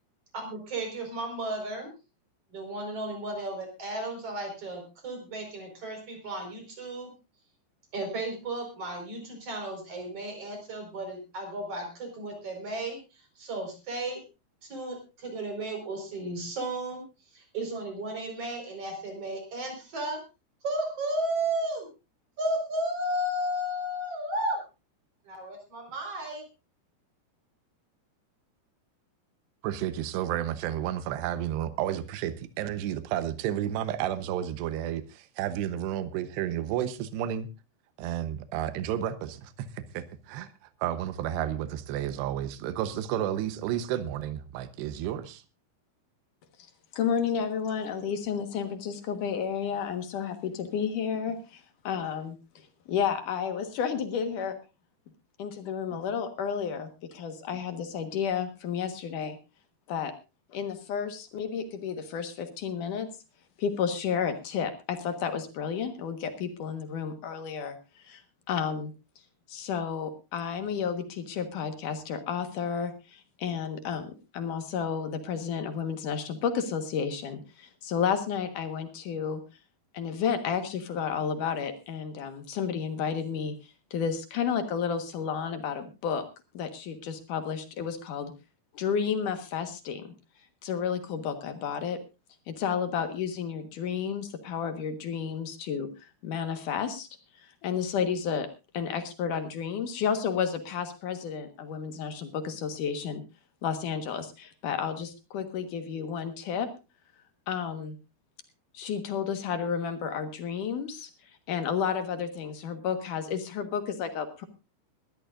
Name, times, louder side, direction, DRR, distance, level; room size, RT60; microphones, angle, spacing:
voice 1, 0.3-1.9 2.5-7.1 7.9-14.2 14.6-17.0 17.3-20.2 20.6-21.9 22.4-24.6 25.3-26.4, right 1 dB, 35° right, 4 dB, 5.5 m, -34 dB
voice 2, 29.6-37.5 38.0-45.4, right 11 dB, 80° right, 12 dB, 3.1 m, -32 dB
voice 3, 46.9-52.4 52.9-54.6 55.4-59.4 59.9-60.1 60.5-63.1 63.6-67.8 68.0-68.2 68.5-68.9 69.5-79.4 79.9-83.5 83.9-86.2 86.5-88.3 88.7-90.0 90.6-92.0 92.5-97.1 97.4-98.5 98.7-103.2 103.6-106.7 107.5-108.0 108.7-111.1 111.5-114.5, left 7 dB, 60° left, 7 dB, 2.5 m, -31 dB
22.0 x 13.5 x 2.5 m, 0.28 s
omnidirectional pair, 4.9 m